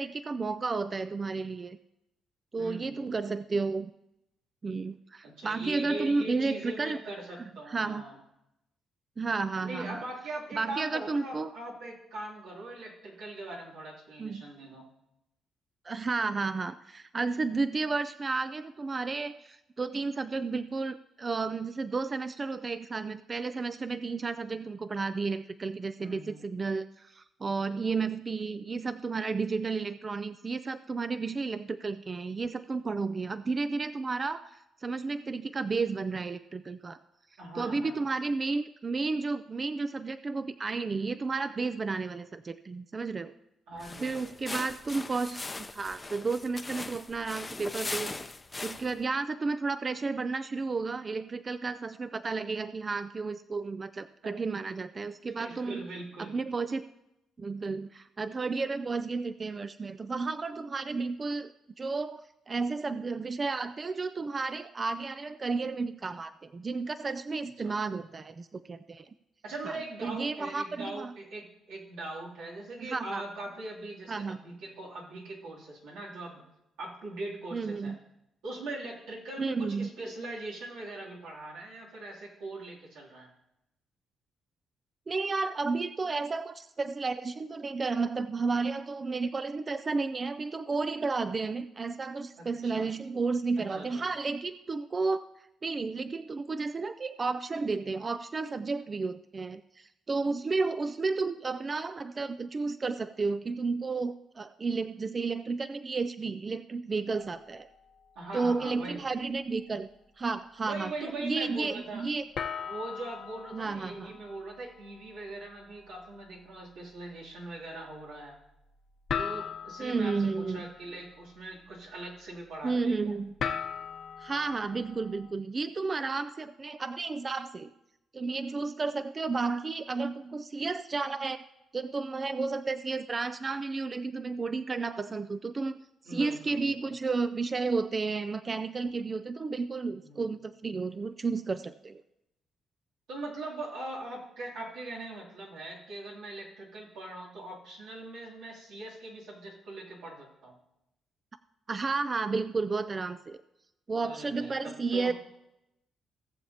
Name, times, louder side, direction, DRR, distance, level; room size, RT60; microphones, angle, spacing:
voice 1, 0.0-1.8 2.5-3.9 4.6-7.0 7.7-8.0 9.2-10.0 10.5-11.5 14.2-14.4 15.8-37.0 37.6-43.3 44.0-48.1 48.6-55.8 56.2-56.8 57.4-61.5 61.8-69.1 69.6-71.1 72.8-73.2 74.1-74.4 77.5-78.0 79.4-79.9 85.1-107.7 108.3-109.9 110.2-112.2 113.5-114.1 119.8-120.6 122.6-123.3 124.2-127.7 128.1-131.4 131.7-135.8 136.0-142.0 151.7-153.4 153.9-155.1, right 4 dB, 30° right, 12 dB, 0.4 m, -32 dB
voice 2, 2.5-3.1 5.2-8.2 9.6-14.8 26.0-26.4 37.4-38.0 43.7-44.3 54.2-54.3 55.4-56.3 67.6-67.7 69.4-76.4 76.8-78.0 78.4-83.3 92.4-92.9 93.6-94.1 108.1-109.0 110.6-112.0 112.6-118.4 119.1-123.2 136.0-136.9 140.0-140.3 143.1-150.5 154.0-155.1, right 2 dB, 85° right, -5 dB, 2.9 m, -41 dB
sound 1, 43.8-49.0, left 3 dB, 20° left, 0.6 m, -40 dB
sound 2, 107.1-108.6 109.0-109.4 109.9-110.0 112.3-125.3, left 7 dB, 60° left, 0.9 m, -41 dB
17.5 x 7.2 x 2.8 m, 0.87 s
cardioid pair, 90°, 0 cm